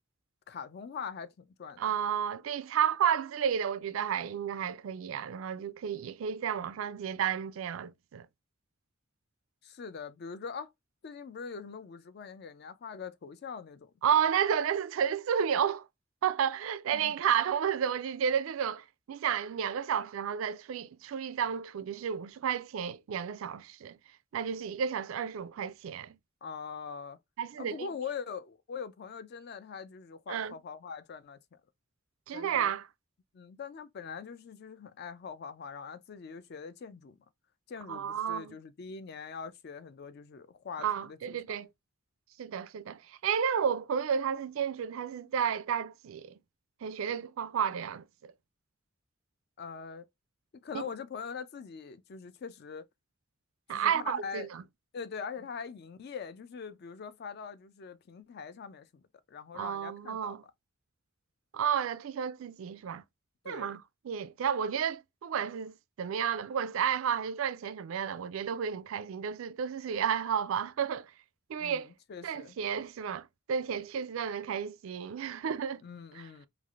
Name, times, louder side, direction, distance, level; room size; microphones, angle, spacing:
voice 1, 0.5-1.9 9.6-10.7 11.0-13.9 16.9-17.1 26.4-27.2 27.6-31.6 32.3-32.7 33.3-37.2 37.7-41.6 49.6-50.1 50.5-52.8 53.7-54.5 54.9-60.5 63.4-63.8 71.6-72.6 75.8-76.5, left 6 dB, 50° left, 0.4 m, -43 dB
voice 2, 1.8-8.3 14.0-15.9 16.2-24.0 24.3-26.2 27.4-27.9 30.3-30.6 32.3-32.8 37.9-38.6 40.8-41.7 42.4-46.4 46.8-48.3 53.7-54.6 59.5-60.4 61.5-63.0 63.5-71.1 71.5-71.9 72.2-75.8, right 8 dB, 80° right, 0.4 m, -32 dB
3.2 x 2.4 x 2.3 m
head